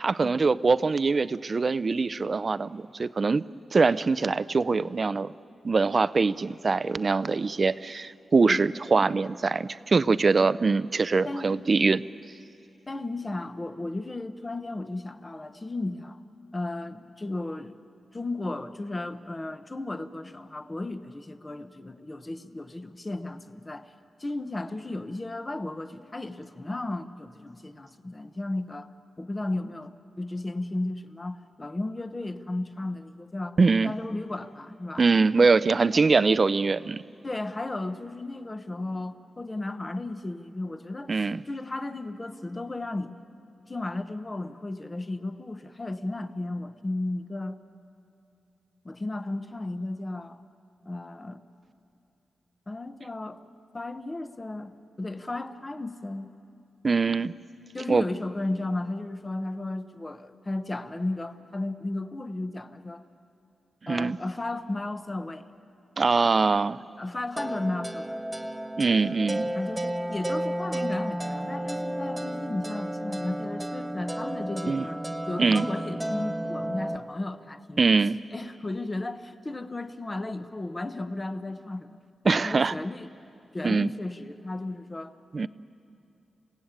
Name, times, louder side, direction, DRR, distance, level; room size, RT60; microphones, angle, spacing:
voice 1, 0.0-3.4 3.7-5.3 5.6-12.0 33.6-33.9 35.0-37.0 41.1-41.4 56.8-57.3 57.9-58.0 63.8-64.2 66.0-66.8 68.8-69.5 74.7-74.8 75.4-75.7 77.8-78.2 82.3-82.7 83.6-83.9 85.3-85.5, right 4 dB, 40° right, 16 dB, 0.5 m, -23 dB
voice 2, 11.2-11.6 12.9-16.2 16.5-17.8 18.1-23.9 24.2-28.9 29.2-33.6 33.8-35.0 35.9-36.1 37.2-41.1 41.5-43.2 43.6-47.6 48.8-50.4 50.8-51.4 52.7-53.4 53.7-54.7 55.0-56.3 57.7-63.0 63.9-65.5 67.0-68.3 69.5-77.8 78.3-82.0 82.2-83.1 83.5-85.2, left 2 dB, 25° left, 11 dB, 0.9 m, -34 dB
sound 1, 67.4-77.0, right 1 dB, 10° right, 0.9 m, -32 dB
28.5 x 17.0 x 8.8 m, 2.6 s
wide cardioid pair, 110°, 0 cm